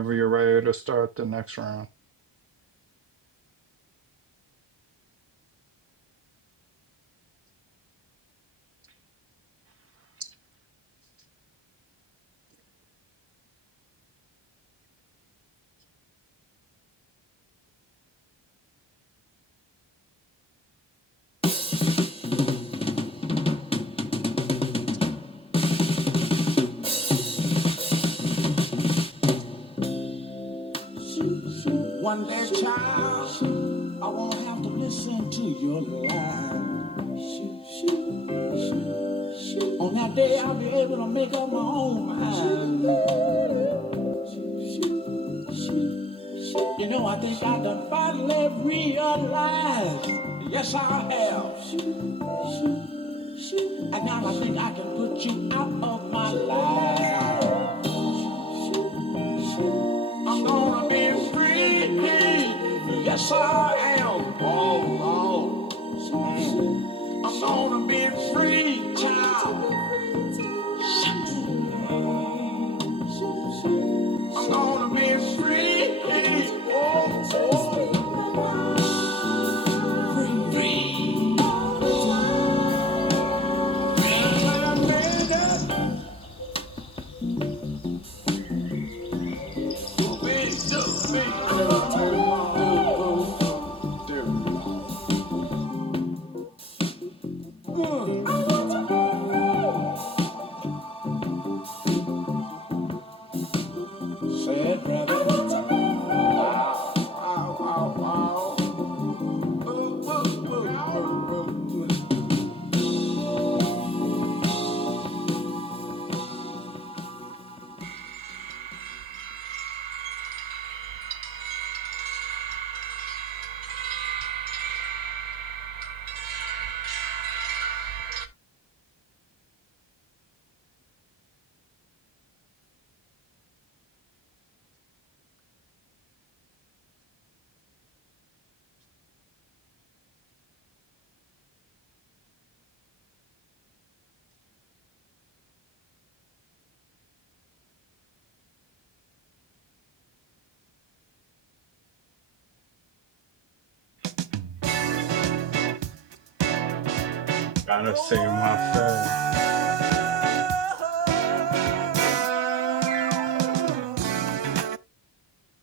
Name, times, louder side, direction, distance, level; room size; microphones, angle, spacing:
voice 1, 0.0-1.9 10.2-10.3 157.7-159.1, right 8 dB, 30° right, 0.4 m, -25 dB
voice 2, 21.4-119.0, left 1 dB, 10° left, 0.7 m, -26 dB
sound 1, 81.4-95.7, left 2 dB, 50° left, 3.1 m, -38 dB
sound 2, 117.8-128.3, right 9 dB, 85° right, 1.6 m, -33 dB
voice 3, 154.0-156.1 156.4-164.8, right 8 dB, 60° right, 0.8 m, -26 dB
13.0 x 6.0 x 2.2 m
cardioid pair, 75°, 48 cm